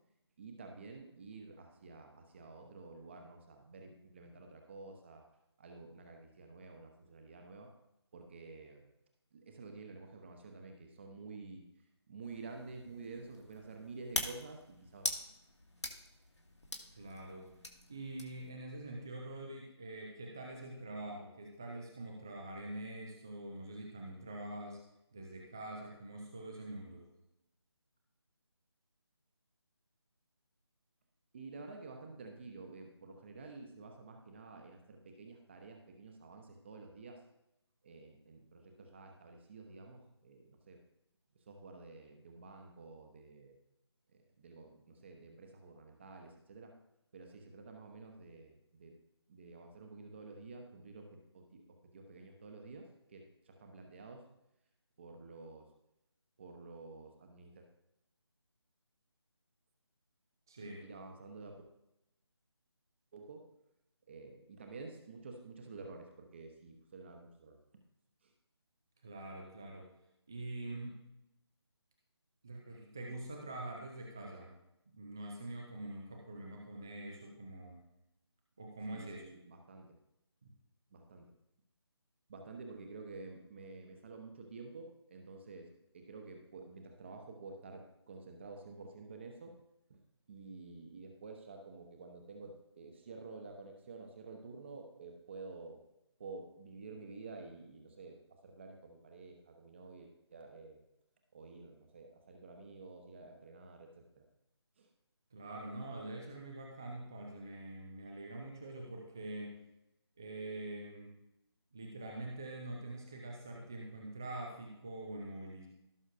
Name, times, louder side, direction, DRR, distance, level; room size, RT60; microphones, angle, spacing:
voice 1, 0.4-5.2 5.6-7.7 8.1-8.9 9.3-11.6 12.1-15.1 31.3-37.2 37.8-40.8 41.5-43.6 44.1-46.7 47.1-48.9 49.3-51.6 51.9-54.2 55.0-55.7 56.4-57.6 60.8-61.6 63.1-63.4 64.1-67.6 78.9-79.9 80.9-81.3 82.3-85.7 85.9-89.6 89.9-90.0 90.3-95.8 96.2-98.2 98.4-100.8 101.3-104.2 104.8-104.9, right 3 dB, 25° right, 3 dB, 1.0 m, -50 dB
sound 1, 12.2-18.5, left 1 dB, 80° left, 2.0 m, -43 dB
voice 2, 16.9-17.5 17.9-24.8 25.1-27.1 60.5-60.9 69.0-69.9 70.3-71.0 72.4-74.6 74.9-77.8 78.6-79.2 80.4-80.5 105.3-109.6 110.2-111.2 111.7-115.7, right 1 dB, 10° right, 0 dB, 0.4 m, -45 dB
16.5 x 6.3 x 2.6 m, 0.87 s
figure-of-eight pair, 155°, 14 cm